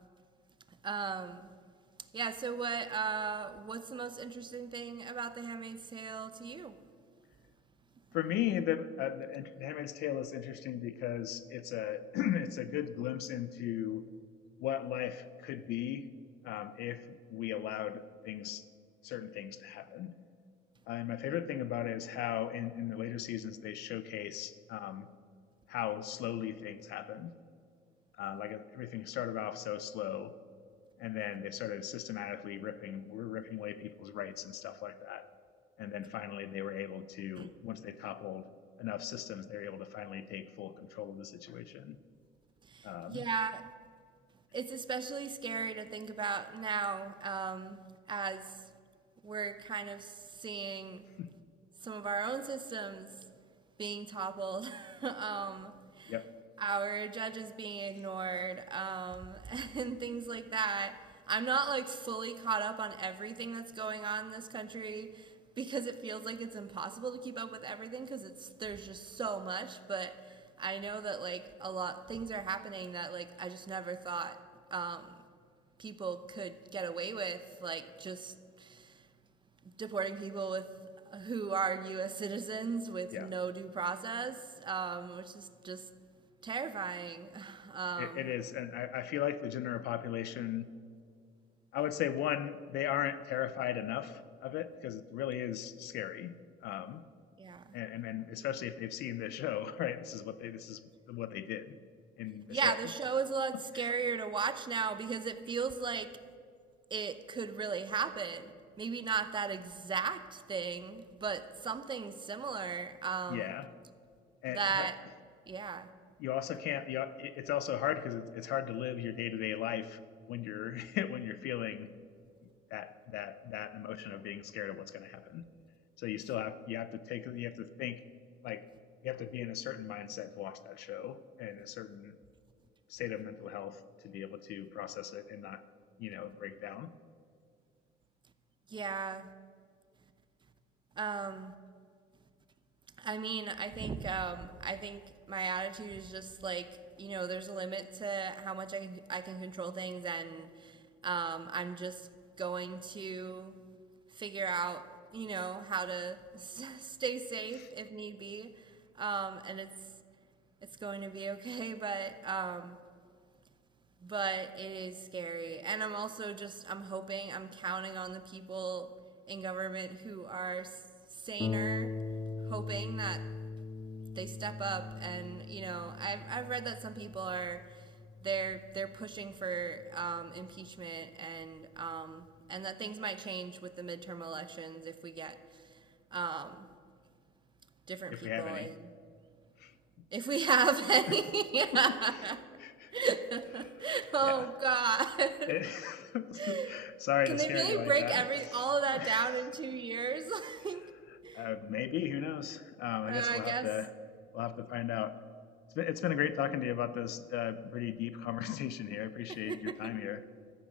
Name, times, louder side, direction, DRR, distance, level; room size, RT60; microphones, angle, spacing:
voice 1, 0.8-1.5 2.1-6.8 37.4-37.5 42.7-43.6 44.5-47.8 48.1-48.6 49.2-51.0 51.8-53.1 53.8-56.1 56.6-74.4 74.7-75.2 75.8-79.0 79.8-85.9 86.4-88.3 97.4-97.8 102.5-106.2 106.9-113.5 114.5-115.0 115.5-115.9 138.7-139.3 141.0-141.5 143.0-152.1 152.4-153.6 154.1-154.9 155.1-159.8 160.6-162.8 164.0-168.9 169.3-170.8 171.1-171.9 172.4-173.3 174.2-177.9 178.2-185.8 186.1-186.7 187.9-188.8 190.1-192.4 192.9-195.5 196.4-196.8 197.3-200.9 201.2-201.5 203.1-203.7 209.4-209.8, right 5 dB, 30° right, 12 dB, 0.7 m, -36 dB
voice 2, 8.1-14.1 14.6-16.1 16.4-18.6 19.0-20.2 20.9-25.1 25.7-27.3 28.2-30.4 31.0-35.3 35.8-38.5 38.8-42.0 42.8-43.3 51.2-51.3 56.1-56.4 83.1-83.3 88.0-90.7 91.7-97.0 97.7-101.8 102.2-102.8 103.7-103.9 113.3-113.7 114.4-114.9 116.2-120.0 120.3-121.9 122.7-125.4 126.0-128.0 128.4-128.7 129.0-132.2 132.9-135.6 136.0-136.9 157.6-157.7 188.1-188.7 189.6-189.7 192.6-192.9 194.2-194.5 195.5-198.2 198.9-199.3 201.3-203.9 204.3-205.2 205.7-210.2, left 11 dB, 75° left, 15 dB, 0.6 m, -37 dB
Harp, 171.4-180.6 181.4-181.5 182.0-182.1, left 4 dB, 20° left, 0.3 m, -41 dB
13.5 x 9.7 x 6.3 m, 2.2 s
cardioid pair, 110°, 17 cm